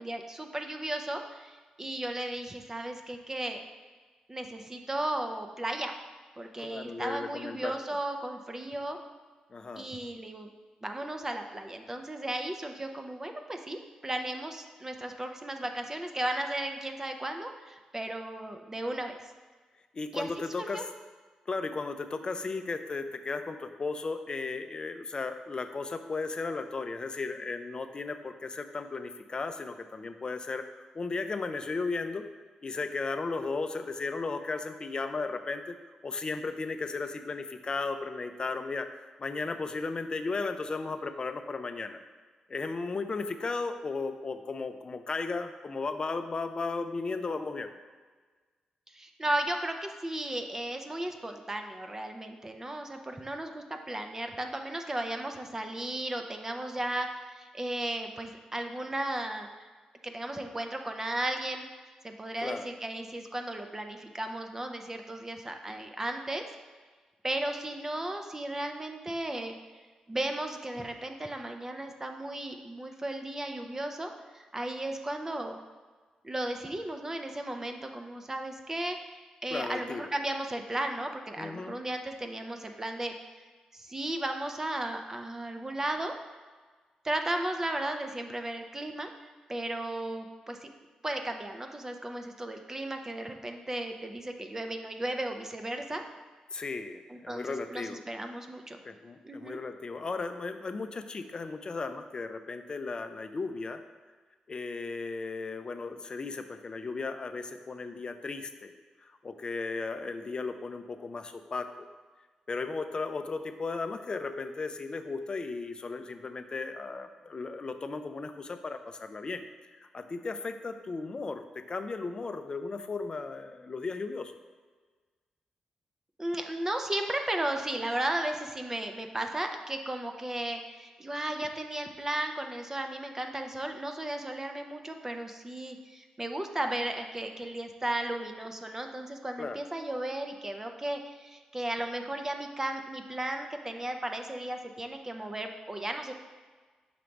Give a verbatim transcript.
día súper lluvioso, y yo le dije: "¿Sabes qué? Que necesito playa", porque Claro, le estaba le muy comentaste. lluvioso, con frío, Ajá. y le digo: "Vámonos a la playa". Entonces, de ahí surgió como, bueno, pues sí, planeemos nuestras próximas vacaciones, que van a ser en quién sabe cuándo, pero de una vez. Y Y cuando así te surgió. tocas claro, y cuando te toca así, que te te quedas con tu esposo, eh eh, o sea, la cosa puede ser aleatoria, es decir, eh, no tiene por qué ser tan planificada, sino que también puede ser un día que amaneció lloviendo y se quedaron los dos, se decidieron los dos quedarse en pijama de repente, o siempre tiene que ser así planificado, premeditado, mira, mañana posiblemente llueva, entonces vamos a prepararnos para mañana. ¿Es muy planificado o o como como caiga, como va va va va viniendo, vamos viendo? No, yo creo que sí es muy espontáneo realmente, ¿no? O sea, por no nos gusta planear tanto, a menos que vayamos a salir o tengamos ya, eh, pues, alguna que tengamos encuentro con alguien, se podría Claro. decir que ahí sí es cuando lo planificamos, ¿no? De ciertos días a ay, antes, pero si no, si realmente vemos que de repente en la mañana está muy muy feo el día, lluvioso, ahí es cuando lo decidimos, ¿no? En ese momento, como, ¿sabes qué? Eh, Claro, a lo al mejor tiro. cambiamos el plan, ¿no? Porque a lo mejor un Ujú. día antes teníamos el plan de, sí, vamos a a algún lado. Tratamos, la verdad, de siempre ver el clima, pero, pues sí, puede cambiar, ¿no? Tú sabes cómo es esto del clima, que de repente te dice que llueve y no llueve o viceversa. Sí, es muy Entonces, nos relativo. esperamos mucho. Es mu es muy Ujú. relativo. Ahora, hay hay muchas chicas, hay muchas damas que de repente la la lluvia, eh, bueno, se dice, pues, que la lluvia a veces pone el día triste, o que a el día lo pone un poco más opaco. Pero hay otra otro tipo de damas que de repente sí les gusta y solo simplemente, ah, lo lo toman como una excusa para pasarla bien. ¿A ti te afecta tu humor? ¿Te cambia el humor de alguna forma en los días lluviosos? Mm, no siempre, pero sí, la verdad a veces sí me me pasa que como que digo: "Ay, ya tenía el plan con el sol", a mí me encanta el sol, no soy de solearme mucho, pero sí me gusta ver, eh, que que el día está luminoso, ¿no? Entonces, cuando Claro. empieza a llover y que veo que que a lo mejor ya mi cam mi plan que tenía para ese día se tiene que mover o ya no se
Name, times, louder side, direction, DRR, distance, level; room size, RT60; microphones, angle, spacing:
voice 1, 0.0-3.6 4.3-6.0 6.3-9.0 9.8-10.5 10.8-19.2 20.1-20.3 20.6-20.8 48.9-59.7 60.0-61.7 62.0-66.4 67.2-69.5 70.1-75.6 76.2-83.1 83.7-86.1 87.0-89.1 89.5-90.7 91.0-96.0 97.1-98.8 99.2-99.6 126.2-146.1, right 1 dB, 20° right, 5 dB, 0.5 m, -35 dB
voice 2, 6.6-7.7 9.5-9.9 19.9-20.9 21.5-32.2 32.6-35.8 36.0-42.0 42.5-47.7 62.4-62.7 79.5-80.0 81.4-81.7 96.5-98.0 98.8-103.8 104.5-108.7 109.0-111.9 112.5-119.4 119.8-124.4 139.4-139.6, left 3 dB, 35° left, 8 dB, 0.4 m, -35 dB
5.9 x 3.2 x 5.1 m, 1.4 s
cardioid pair, 100°, 2 cm